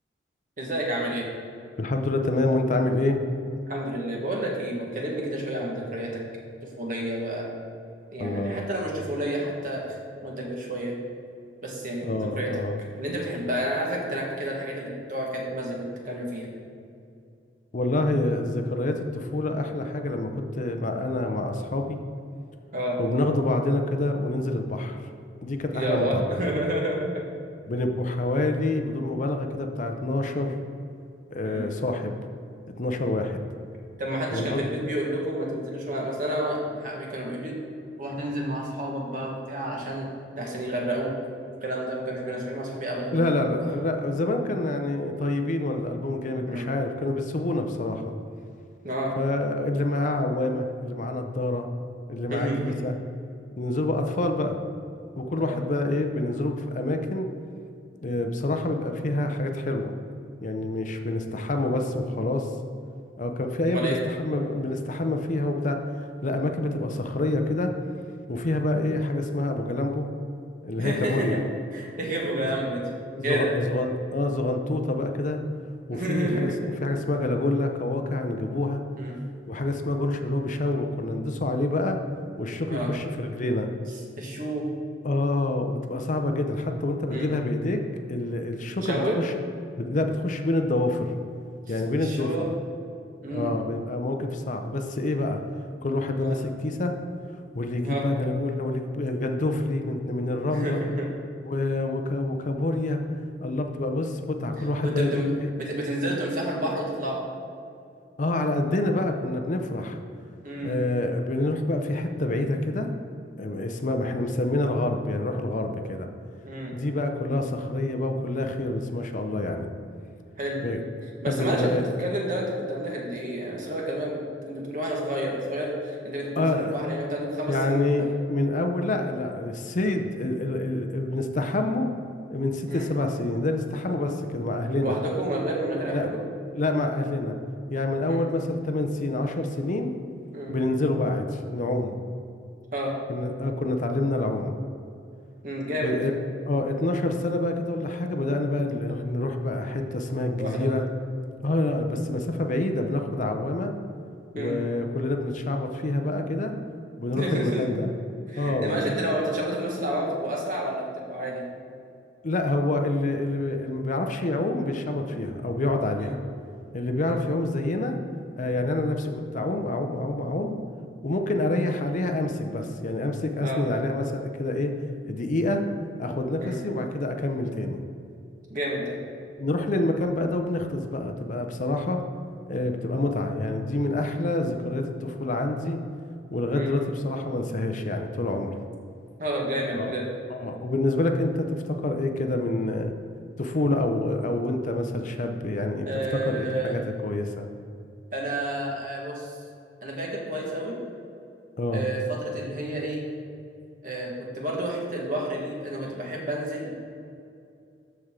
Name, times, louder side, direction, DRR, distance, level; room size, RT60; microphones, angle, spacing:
voice 1, 0.6-1.3 3.7-6.2 6.8-7.4 8.1-10.9 11.6-12.5 13.0-16.5 22.7-23.0 25.7-27.2 31.4-31.7 34.0-37.6 38.0-40.1 40.4-41.1 41.6-43.2 43.6-43.7 46.5-46.6 48.8-49.1 52.3-52.8 55.4-55.6 63.7-64.0 70.8-71.4 71.7-72.9 73.2-73.5 75.9-76.7 79.0-79.2 82.7-82.9 84.2-84.7 87.1-87.3 88.7-89.2 92.0-92.5 93.2-93.5 96.2-96.4 97.8-98.1 100.5-101.1 104.8-105.3 105.6-107.2 110.4-110.7 116.4-116.7 120.4-120.6 121.2-128.1 132.7-132.8 134.8-136.2 138.1-138.2 140.3-140.5 142.7-142.9 145.4-146.1 150.3-150.7 154.3-154.5 157.1-157.6 158.3-161.4 166.0-166.1 167.0-167.2 171.2-171.4 173.4-173.6 176.4-176.6 178.5-179.0 186.5-186.7 189.2-190.1 195.8-196.8 198.1-199.3 199.8-200.8 201.7-203.0 203.8-206.7, right 1 dB, 50° right, -1 dB, 1.5 m, -30 dB
voice 2, 1.8-3.2 8.2-8.6 12.0-12.8 17.7-22.0 23.0-25.0 25.4-26.3 27.7-30.6 31.3-32.1 32.8-33.4 34.3-34.6 43.1-48.1 49.2-51.7 52.1-53.0 53.6-54.6 55.2-57.3 58.0-59.9 60.4-62.5 63.2-67.7 68.3-70.1 70.6-71.4 72.4-72.5 73.2-75.4 75.9-78.8 79.5-82.0 82.4-83.7 85.0-87.8 88.1-89.3 89.8-91.1 91.7-92.5 93.3-95.4 95.8-97.0 97.5-100.8 101.4-103.0 103.4-105.5 108.2-110.0 110.6-112.9 113.4-116.1 116.7-119.7 120.6-120.8 121.3-121.8 126.4-126.8 127.5-131.9 132.3-135.0 135.9-136.1 136.5-137.4 137.7-139.9 140.5-142.0 143.1-144.6 145.8-146.1 146.5-150.8 151.4-153.7 154.3-156.6 157.0-157.9 158.4-158.9 162.2-166.2 166.7-168.0 168.4-170.5 171.0-174.7 175.0-175.6 176.0-177.8 179.4-182.0 182.5-185.8 186.3-188.5 189.8-189.9 190.3-192.9 193.4-195.9 196.3-197.5 201.6-201.9, left 2 dB, 45° left, 6 dB, 0.6 m, -27 dB
13.0 x 4.6 x 3.7 m, 2.5 s
head